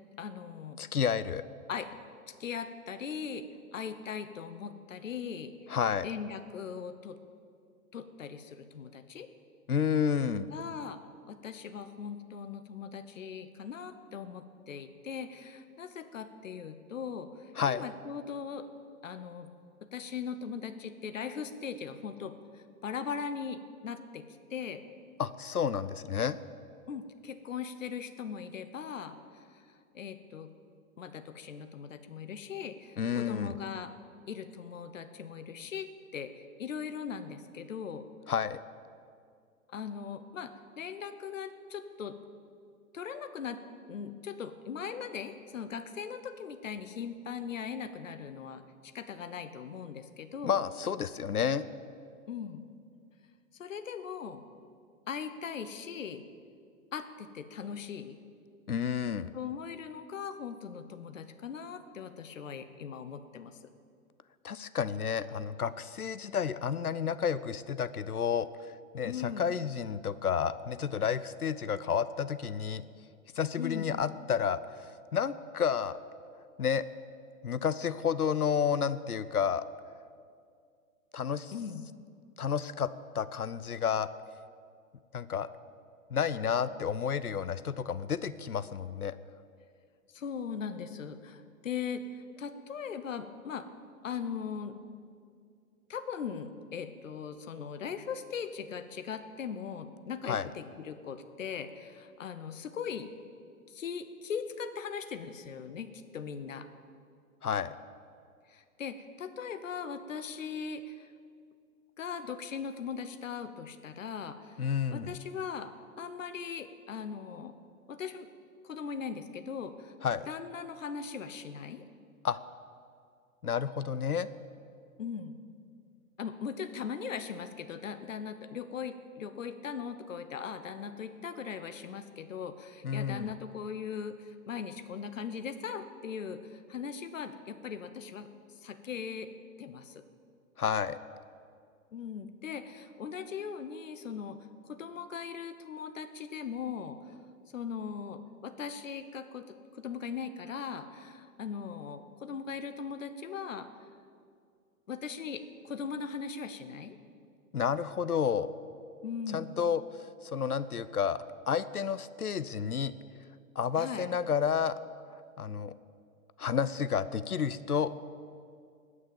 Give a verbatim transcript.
あの付き合える。あい付き合ったり、会いたいと思ったり、はい。連絡をと取ったりする友達うーん。が、私は本当の友達かなって思っていて、なぜかっていうと、はい。今ちょうどあの、私の友達ってライフステージが本当バラバラになってきて、あ、そうなんですね。うん、結婚してる人もいれば、えっと、まだ独身の友達もいるし、うー子供ん。がいる友達もいるしっていろいろなんですけど、はい。あの、まあ、連絡がちょっと取らなくなっうん、ちょっと前まで、その学生の時みたいに頻繁に会えなくなるのは仕方がないと思うんですけまあ、ど、そうですよね。うん。それでも会いたいし、会ってて楽しい。うーん。と思えるのが本当の友達かなって私は今思ってます。確かにね、あの、学生時代あんなに仲良くしてたけど、ね、社うん、会人とか、ね、ちょっとライフステージが変わった時に、久しぶりに会うん、ったら、なんか、ね、昔ほどの、なんていうか、楽しうん。楽しかった感じが、なんか、ないなって思えるような人とかも出てきますもんね。そうなんです。で、例えば、まあ、あの、多分、えっと、そのライフステージが違っても仲良はい。くできる子って、あの、すごい気気使って話してるんですよね、きっとみんな。はい。で、例えば私が独身の友達と会うとしたら、うーん。私はあんまり、あの、私も子供いないんですけど、はい。旦那の話はしない。あ、なるほどね。うん。あ、もちろんたまにはしますけど、だ旦那と「旅行い旅行行ったの？」とか言われて「ああ、旦那と行った」ぐらいはしますけど、うーいや、旦那とん。こういう毎日こんな感じでさっていう話はやっぱり私は避けてます。はい。うん、で、同じようにその子供がいる友達でも、その私がこど子供がいないから、あの子供がいる友達は私に子供の話はしない。なるほど。うちゃんん。と、その、なんていうか、相手のステージに合わはい。せながら、あの、話ができる人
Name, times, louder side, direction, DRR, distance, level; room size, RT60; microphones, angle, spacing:
voice 1, 0.2-0.8 1.7-1.9 2.4-3.5 3.7-5.5 6.0-7.2 7.9-9.3 10.5-11.0 11.3-18.7 19.0-19.5 19.9-24.2 24.5-24.8 26.9-29.6 29.9-30.5 31.0-33.9 34.3-38.1 39.7-42.2 42.9-43.6 43.9-50.6 52.3-52.6 53.6-54.4 55.1-56.3 56.9-58.2 59.3-63.6 69.0-69.6 73.6-74.0 81.5-81.8 90.1-93.7 94.0-94.8 95.9-103.1 103.7-106.7 108.5-111.1 112.0-114.6 114.9-115.7 116.0-117.5 117.9-118.3 118.6-119.9 120.3-121.8 125.0-125.3 126.2-138.3 138.6-139.3 139.6-140.0 141.9-144.4 144.6-147.2 147.5-153.7 154.9-157.0 159.0-159.6 163.8-164.1, left 6 dB, 60° left, 10 dB, 1.0 m, -39 dB
voice 2, 0.8-1.4 5.7-6.1 9.7-10.5 17.6-17.9 25.2-26.4 33.0-33.5 38.3-38.6 50.4-51.7 58.7-59.3 64.4-68.5 68.9-72.8 73.3-76.0 76.6-76.8 77.4-79.7 81.1-81.5 82.4-84.1 85.1-85.5 86.1-89.1 100.3-100.5 107.4-107.7 114.6-115.1 120.0-120.3 122.2-122.4 123.4-124.3 132.8-133.3 140.6-141.0 157.5-158.5 159.3-159.8 160.2-162.9 163.6-164.8 165.4-165.7 166.4-167.9, left 7 dB, 85° left, 15 dB, 0.7 m, -30 dB
19.5 x 6.5 x 7.2 m, 2.3 s
figure-of-eight pair, 120°, 43 cm